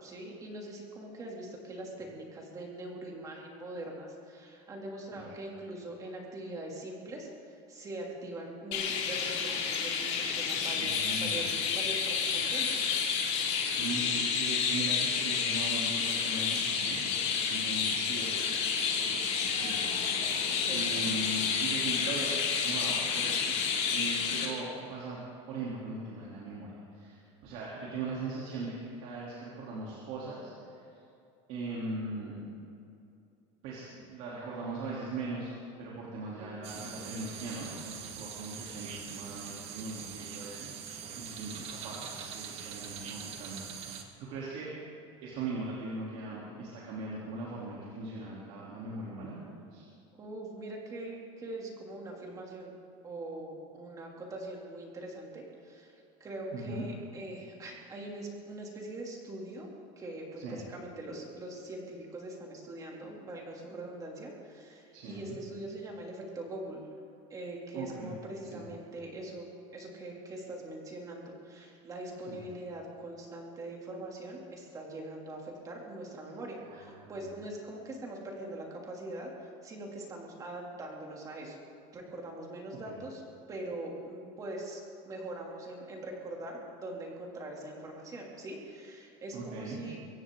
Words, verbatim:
Sí, y no sé si como que has visto que las técnicas de neuroimagen modernas han demostrado que incluso en actividades simples se activan múltiples regiones del sistema varias, varias, varias veces al tiempo. Y sí, mira que sí, es una buena y sí, y definitivamente, wow, pero pasa, por ejemplo, con el tema de la memoria. O sea, yo tengo la sensación de que cada vez que recordamos cosas, em, pues las recordamos a veces menos, pero por temas ya de la, la tecnología, ¿no? Tipo, como que tienen mucho más tecnología y todo eso, y se sienten capaces de retener la memoria también. ¿Tú crees que esto mismo, la tecnología, está cambiando como la forma en que funciona la, la memoria humana? Uf, mira que, que es como una afirmación o una acotación muy interesante. Creo Ujú. que eh, hay una, es- una especie de estudio que pues Sí, básicamente los, los científicos están estudiando, valga su redundancia, sí. y este estudio se llama el efecto Google, eh, que es Ok, como sí. precisamente eso, eso que, que estás mencionando. La Sí. disponibilidad constante de información está llegando a afectar nuestra memoria. Pues no es como que estemos perdiendo la capacidad, sino que estamos adaptándonos a eso. Recordamos menos Ok. datos, pero mm, pues mejoramos en, en recordar dónde encontrar esa información, ¿sí? Es Ok. como si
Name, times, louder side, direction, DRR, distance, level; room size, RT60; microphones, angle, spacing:
voice 1, 0.0-12.8 20.6-21.0 36.3-37.2 50.2-59.7 60.0-66.8 67.3-69.5 69.7-81.6 81.9-83.2 83.5-90.0, right 1 dB, 20° right, -1 dB, 2.8 m, -42 dB
Chirp tweet, 8.7-24.5, left 6 dB, 45° left, 2.7 m, -30 dB
voice 2, 10.8-11.4 13.6-20.3 20.7-23.5 23.9-25.2 25.5-30.9 31.5-32.4 33.6-35.5 35.8-44.7 45.2-49.4 49.7-49.8 56.5-56.9 60.4-60.6 64.9-65.4 67.7-68.1 68.5-68.6 72.3-72.4 76.6-77.3 82.8-83.0 89.3-89.8, right 2 dB, 60° right, -6 dB, 3.3 m, -40 dB
sound 1, 36.6-44.0, right 7 dB, 40° right, 1.6 m, -43 dB
23.0 x 16.0 x 3.9 m, 2.6 s
cardioid pair, 165°, 15 cm